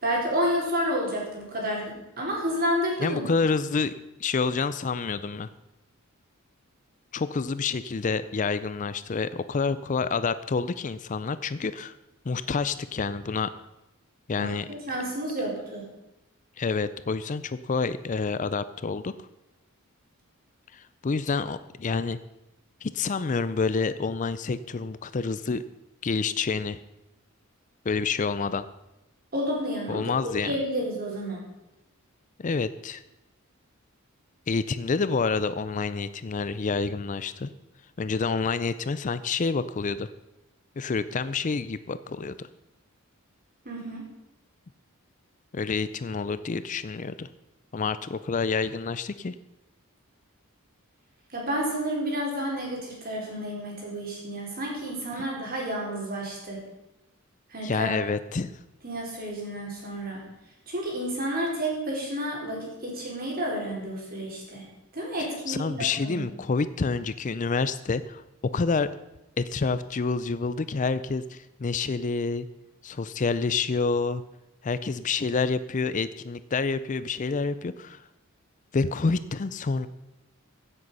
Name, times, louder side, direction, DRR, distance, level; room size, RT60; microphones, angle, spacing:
voice 1, 0.0-3.2 14.3-15.8 29.3-31.4 43.6-44.1 51.3-56.6 57.5-58.0 58.8-60.2 60.7-64.6 64.9-66.2, equal, 45° right, -2 dB, 4.2 m, -30 dB
voice 2, 3.0-3.9 4.2-5.5 7.1-11.9 12.3-13.5 14.3-14.7 16.6-19.1 20.7-22.2 22.8-25.6 26.0-26.8 27.9-28.6 29.9-30.5 32.4-33.0 34.5-37.5 38.0-40.1 40.8-42.5 45.5-47.3 47.7-49.3 55.2-55.3 57.6-58.5 65.5-68.2 68.5-68.9 69.4-72.5 72.8-74.2 74.6-78.0 78.7-79.9, left 4 dB, 35° left, 14 dB, 0.4 m, -28 dB
16.0 x 7.8 x 5.5 m, 0.94 s
head